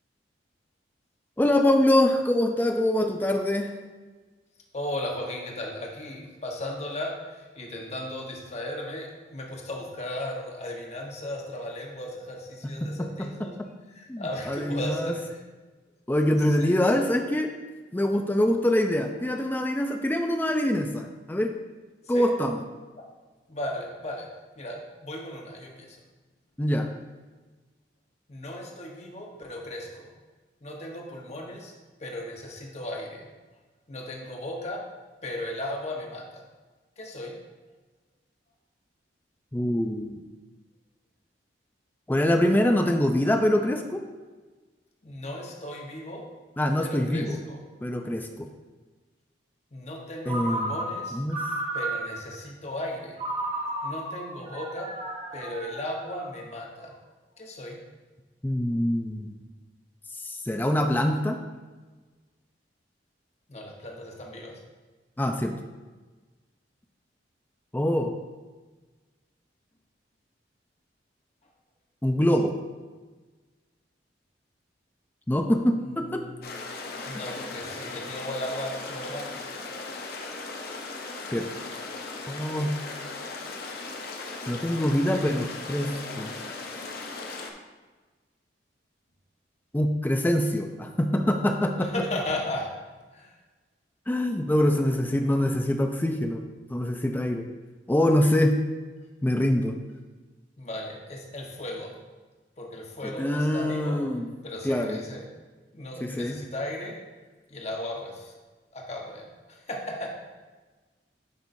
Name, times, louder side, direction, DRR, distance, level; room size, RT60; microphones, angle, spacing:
voice 1, 1.4-3.7 12.8-13.5 14.1-15.1 16.1-17.5 17.9-21.6 22.1-22.6 26.6-26.9 39.5-40.2 42.1-44.0 46.6-47.4 47.8-48.5 50.3-50.8 51.1-51.4 58.4-59.4 60.2-61.4 65.2-65.5 67.7-68.1 72.0-72.5 75.3-76.2 81.3-81.5 82.3-82.7 84.5-86.3 89.7-91.9 94.1-96.4 96.7-97.5 97.9-98.5 99.2-99.8 103.0-104.3 104.6-105.0 106.0-106.4, left 1 dB, 10° left, 4 dB, 0.4 m, -24 dB
voice 2, 4.7-13.5 13.9-15.4 16.5-16.8 22.1-22.3 23.5-24.3 24.6-26.0 28.3-30.1 30.6-31.7 32.0-33.2 33.9-34.8 35.2-36.4 37.0-37.3 45.0-46.3 46.8-47.6 49.7-51.2 51.7-53.2 53.8-54.9 55.3-56.9 57.4-57.8 63.5-64.6 75.8-76.5 77.0-79.4 84.8-85.3 91.8-92.7 93.1-93.3 100.6-101.9 102.6-104.0 104.4-105.2 105.7-107.0 107.5-108.3 108.7-110.2, left 1 dB, 35° left, 0 dB, 1.1 m, -36 dB
Ringtone, 50.3-52.3 53.2-56.5, right 1 dB, 35° right, 1.0 m, -33 dB
sound 1, 76.4-87.5, left 3 dB, 60° left, 0.8 m, -38 dB
10.5 x 5.4 x 2.7 m, 1.3 s
head